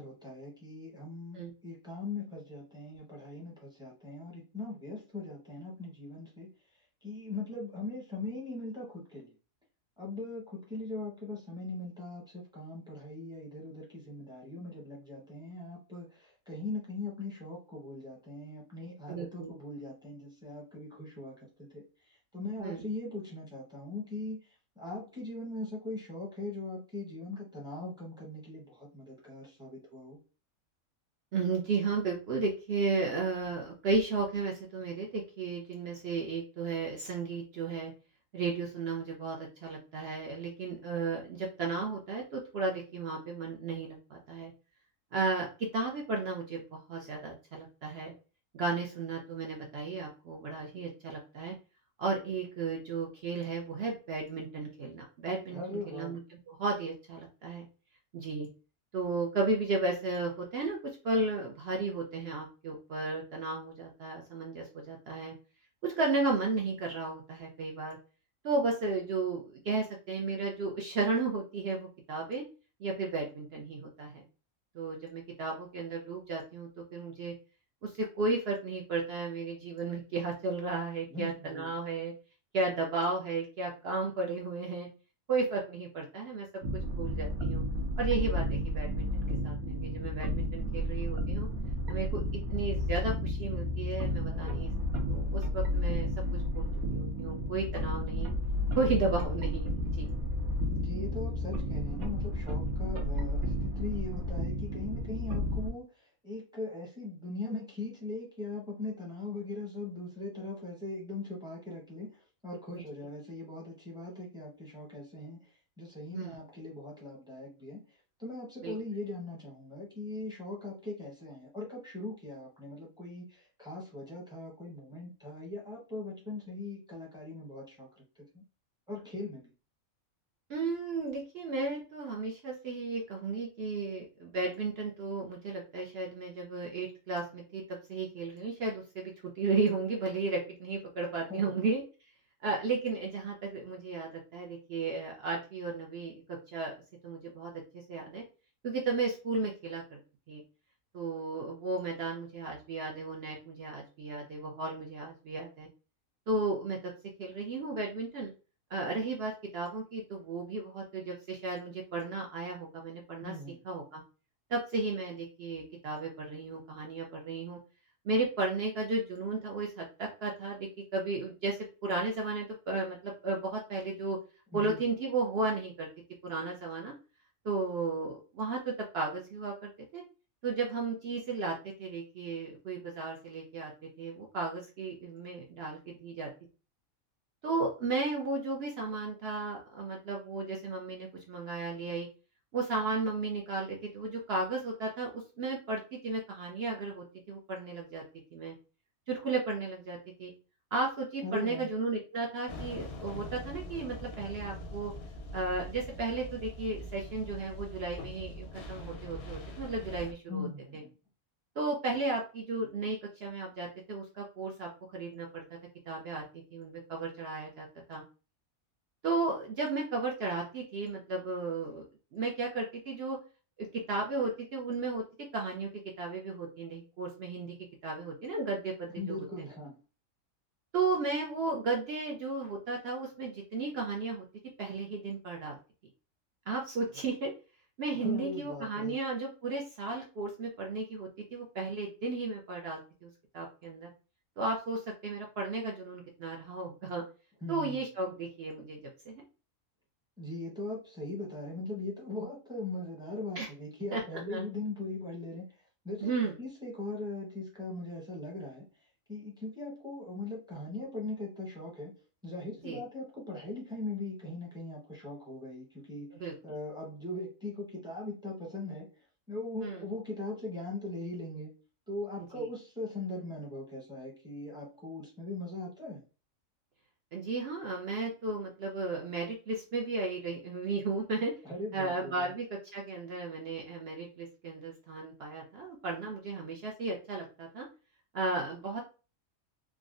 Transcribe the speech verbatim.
होता है कि हम हुँ, ये काम में फँस जाते हैं या पढ़ाई में फँस जाते हैं और इतना व्यस्त हो जाते हैं ना अपने जीवन से कि मतलब हमें समय ही नहीं मिलता खुद के लिए। अब खुद के लिए जब आपके पास समय नहीं मिलता, आप सिर्फ़ काम, पढ़ाई या इधर-उधर की ज़िम्मेदारियों में जब लग जाते हैं, आप कहीं न कहीं अपने शौक को भूल जाते हैं, अपनी आदतों बिल्कुल। को भूल जाते हैं, जिससे आप कभी खुश हुआ करते थे। तो मैं हुँ। आपसे ये पूछना चाहता हूँ कि आपके जीवन में ऐसा कोई शौक है, जो आपके जीवन का तनाव कम करने के लिए बहुत मददगार साबित हुआ हो? उहुँ, जी हाँ, बिल्कुल देखिए अ, कई शौक हैं वैसे तो मेरे देखिए जिनमें से एक तो है संगीत जो है, रेडियो सुनना मुझे बहुत अच्छा लगता है। लेकिन अ, जब तनाव होता है तो थोड़ा देखिए वहाँ पे मन नहीं लग पाता है। अ, किताबें पढ़ना मुझे बहुत ज़्यादा अच्छा लगता है। गाने सुनना तो मैंने बताया ही आपको बड़ा ही अच्छा लगता है। और एक जो खेल है वो है बैडमिंटन खेलना। बैडमिंटन अरे खेलना वाह! मुझे बहुत ही अच्छा लगता है। जी, तो कभी भी जब ऐसे होते हैं ना कुछ पल भारी होते हैं आपके ऊपर, तनाव हो जाता है, असमंजस हो जाता है, कुछ करने का मन नहीं कर रहा होता है कई बार, तो बस जो कह सकते हैं मेरा जो शरण होती है वो किताबें या फिर बैडमिंटन ही होता है। तो जब मैं किताबों के अंदर डूब जाती हूँ तो फिर मुझे उससे कोई फ़र्क नहीं पड़ता है मेरे जीवन में क्या चल रहा है, क्या हुँ, जी। तनाव है, क्या दबाव है, क्या काम पड़े हुए हैं, कोई फ़र्क नहीं पड़ता है, मैं सब कुछ भूल जाती हूँ। और यही बात देखिए बैडमिंटन के साथ में भी है, जब मैं बैडमिंटन खेल रही होती हूँ, तो मेरे को इतनी ज़्यादा खुशी मिलती है, मैं बता नहीं सकती हूँ। उस वक़्त मैं सब कुछ भूल चुकी होती हूँ, कोई तनाव नहीं, कोई दबाव नहीं। जी। जी, ये तो आप सच कह रहे हैं ना मतलब शौक का अ, अस्तित्व ही ये होता है कि कहीं न कहीं आपको वो एक ऐसी दुनिया में खींच ले कि आप अपने तनाव वग़ैरह सब दूसरे तरफ ऐसे एकदम छुपा के रख लें और खुश हो जाएँ। जी। वैसे ये बहुत अच्छी बात है कि आपके शौक ऐसे हैं, जो सही में हुँ, आपके लिए बहुत लाभदायक भी हैं। तो मैं आपसे पहले बिल्कुल। ये जानना चाहूँगा कि ये शौक आपके कैसे आए और कब शुरू किया आपने? मतलब कोई ख़ास वजह था, कोई मोमेंट था या आप बचपन से ही कलाकारी में बहुत शौक रखते थे? और खेल में भी? उम, देखिए मैं तो हमेशा से ही ये कहूँगी कि बैडमिंटन तो मुझे लगता है शायद मैं जब आठवीं क्लास में थी तब से ही खेल रही हूँ, शायद उससे भी छूटी रही होंगी, भले ही रैकेट नहीं पकड़ पाती होंगी। अ, लेकिन जहाँ तक मुझे याद लगता है देखिए अ, आठवीं और नौवीं कक्षा से तो मुझे बहुत अच्छे से याद है, क्योंकि तब मैं स्कूल में खेला करती थी। तो वो मैदान मुझे आज भी याद है, वो नेट मुझे आज भी याद है, वो हॉल मुझे आज भी याद है। तो मैं तब से खेल रही हूँ बैडमिंटन। अ, रही बात किताबों की तो वो भी बहुत जब से शायद मुझे पढ़ना आया होगा, मैंने पढ़ना हुँ, हुँ। सीखा होगा, तब से ही मैं देखिए किताबें पढ़ रही हूँ, कहानियाँ पढ़ रही हूँ। मेरे पढ़ने का जो जुनून था वो इस हद तक का था देखिए कभी जैसे पुराने ज़माने तो प मतलब अ, बहुत पहले जो जी। पॉलीथीन थी वो हुआ नहीं करती थी, पुराना ज़माना। तो वहाँ तो तब कागज़ ही हुआ करते थे। तो जब हम चीज़ लाते थे देखिए कोई बाज़ार से लेके आते थे, वो कागज़ की में डाल के दी जाती थी। तो मैं वो जो भी सामान था अ, मतलब वो जैसे मम्मी ने कुछ मँगाया, ले आई, वो सामान मम्मी निकाल देती थी, वो जो कागज़ होता था उसमें पढ़ती थी मैं, कहानियाँ अगर होती थी वो पढ़ने लग जाती थी मैं, चुटकुले पढ़ने लग जाती थी। आप सोचिए अरे पढ़ने का वाह! जुनून इतना था कि होता था ना कि मतलब पहले आपको अ, जैसे पहले तो देखिए सेशन जो है वो जुलाई में ही खत्म होते, होते, होते थे मतलब जुलाई में शुरू हुँ, होते थे। हुँ। तो पहले आपकी जो नई कक्षा में आप जाते थे उसका कोर्स आपको खरीदना पड़ता था, किताबें आती थी, उनमें कवर चढ़ाया जाता था। तो जब मैं कवर चढ़ाती थी मतलब अ, मैं क्या करती थी जो किताबें होती थी उनमें होती थी कहानियों की किताबें भी होती हैं देखिए कोर्स में हिंदी की किताबें होती हैं ना गद्य-पद्य जो होते बिल्कुल, हैं। हाँ। तो मैं वो गद्य जो होता था उसमें जितनी कहानियाँ होती थी पहले ही दिन पढ़ डालती थी। आप सोचिए मैं हिंदी अरे की वो बाप रे! कहानियाँ जो पूरे साल कोर्स में पढ़ने की होती थी वो पहले दिन ही मैं पढ़ डालती थी उस किताब के अंदर। तो आप सोच सकते हैं मेरा पढ़ने का जुनून कितना रहा होगा। तो ये हुँ। शौक देखिए मुझे जब से है। जी, ये तो आप सही बता रहे हैं मतलब ये तो बहुत मज़ेदार बात हो गई कि आप पहले ही दिन पूरी पढ़ ले रहे हैं। वैसे इस हुँ, चीज़ से एक और चीज़ का मुझे ऐसा लग रहा है कि क्योंकि आपको मतलब कहानियाँ पढ़ने का इतना शौक है, ज़ाहिर-सी जी, बात है आपको पढ़ाई-लिखाई में भी कहीं न कहीं आपको शौक होगा ही क्योंकि अ, बिल्कुल। अब जो व्यक्ति को किताब इतना पसंद है, वो वो हुँ, वो किताब से ज्ञान तो ले ही लेंगे। तो आपका जी। उस संदर्भ में अनुभव कैसा है कि आपको उसमें भी मज़ा आता है? जी हाँ, मैं तो मतलब मेरिट लिस्ट में भी आई रही हुई हूँ मैं। अरे अ, बाप रे वाह! बारहवीं कक्षा के अंदर मैंने अ, मेरिट लिस्ट के अंदर स्थान पाया था। पढ़ना मुझे हमेशा से ही अच्छा लगता था। अ, बहुत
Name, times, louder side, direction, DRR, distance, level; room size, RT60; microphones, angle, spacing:
voice 1, 0.0-6.5 7.0-9.4 10.0-24.5 24.8-30.2 55.5-56.2 81.1-81.7 94.3-94.7 100.7-112.2 112.4-127.9 128.3-128.4 128.9-129.4 141.3-141.6 163.2-163.6 174.5-174.9 201.2-201.7 210.3-210.9 229.0-229.8 237.9-239.0 247.4-247.8 250.2-255.6 255.8-258.6 259.1-261.9 262.2-266.1 266.4-268.9 269.3-271.5 271.9-276.0 281.4-282.3, left 2 dB, 5° right, -3 dB, 0.6 m, -40 dB
voice 2, 19.1-19.5 22.6-22.8 31.3-37.9 38.3-44.5 45.1-48.1 48.5-51.5 52.0-55.6 55.9-56.2 56.5-57.7 58.1-58.5 58.9-65.3 65.8-68.0 68.4-72.4 72.8-74.3 74.7-77.3 77.8-82.1 82.5-84.9 85.3-86.5 86.7-87.6 88.0-91.5 91.9-92.2 92.5-94.7 95.0-98.3 98.7-99.7 100.0-100.2 112.7-112.8 116.1-116.3 118.6-118.7 130.5-141.8 142.4-146.7 147.0-148.2 148.6-150.0 150.3-150.4 150.9-155.7 156.3-156.9 157.2-158.3 158.7-163.3 163.7-164.0 164.5-167.6 168.0-174.2 174.5-175.9 176.2-176.9 177.4-180.0 180.4-183.7 184.0-186.3 187.4-192.1 192.5-198.0 198.3-198.5 199.1-200.3 200.7-204.9 205.3-210.5 210.7-210.8 211.6-215.4 215.9-218.0 219.0-221.9 222.1-223.2 223.9-225.0 225.3-225.7 226.0-227.5 227.8-229.5 230.7-234.2 234.6-235.6 236.5-237.3 237.8-243.9 244.4-247.0 247.5-248.8 249.1-249.2 253.4-253.5 253.9-254.0 254.3-254.4 256.0-256.3 262.6-262.8 266.2-266.3 269.6-269.8 272.4-272.5 277.1-281.3 281.7-282.4 282.7-287.7 288.1-288.8, right 3 dB, 65° right, 1 dB, 0.6 m, -34 dB
sound 1, 86.6-105.7, left 1 dB, 90° right, 1.1 m, -32 dB
sound 2, 202.5-210.1, left 1 dB, 60° left, 0.7 m, -43 dB
3.5 x 2.1 x 2.4 m, 0.34 s
omnidirectional pair, 1.5 m